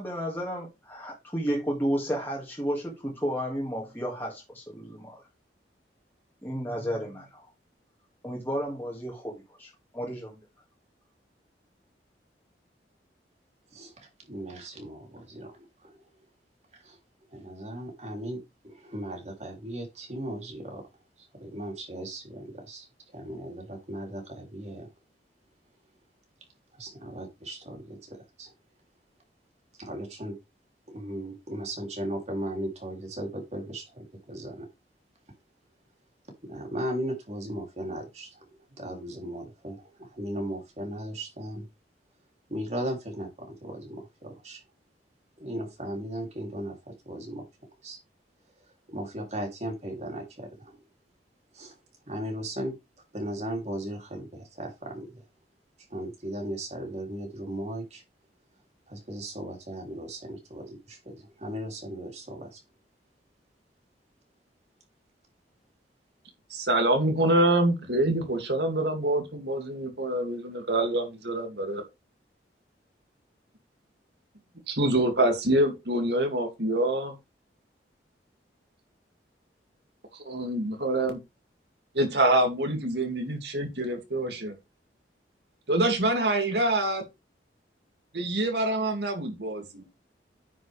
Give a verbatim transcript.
به نظرم تو یک و دو و سه هرچی باشه تو تو همین مافیا هست واسه روز معارف. این نظر منه. امیدوارم بازی خوبی باشه. موری جان بفرمایید. مرسی ما بازی رو به نظرم امین مرد قویه تیم آجیا سایی من همشه حسی باید دست که امین عدالت مرد قویه پس نباید بهش تارگت زد. حالا چون مثلا جناب من امین تارگت زد باید باید بهش تارگت بزنه. نه من امین رو تو بازی مافیا نداشتم در روز معرفه امین رو مافیا نداشتم. میلادم فکر نکنم تو بازی مافیا باشه. اینو فهمیدم که این دو نفر تو بازی مافیا نیست. مافیا قطعی هم پیدا نکردم. امیر حسین به نظرم بازی رو خیلی بهتر فهمیده چون دیدم یه سردار میاد رو مایک پس بذار صحبت امیر حسین رو تو بازی گوش بدیم. امیر حسین رو صحبت سلام میکنم. خیلی خوشحالم دارم باهاتون بازی میکنم. یه دونه قلبم میذارم برای چوزورپسی دنیای مافیا. امیدوارم یه تحولی تو زندگی شکل گرفته باشه. داداش من حقیقت به یه برم هم نبود بازی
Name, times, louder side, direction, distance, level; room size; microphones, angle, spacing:
voice 1, 0.0-5.2 6.4-7.4 8.2-10.4, equal, 10° left, 2.2 m, -32 dB
voice 2, 13.7-16.0 16.7-17.0 17.3-20.8 21.2-24.9 26.8-28.5 29.8-30.4 30.9-34.7 36.4-41.7 42.5-44.6 45.4-47.4 47.8-48.0 48.9-50.8 51.5-51.8 52.1-52.8 53.1-55.2 55.9-58.0 58.9-62.6, right 1 dB, 40° right, 3.2 m, -37 dB
voice 3, 66.5-71.8 74.7-77.2 80.3-81.2 81.9-84.6 85.7-87.0 88.1-89.9, right 1 dB, 70° right, 2.5 m, -26 dB
9.5 x 6.3 x 3.4 m
head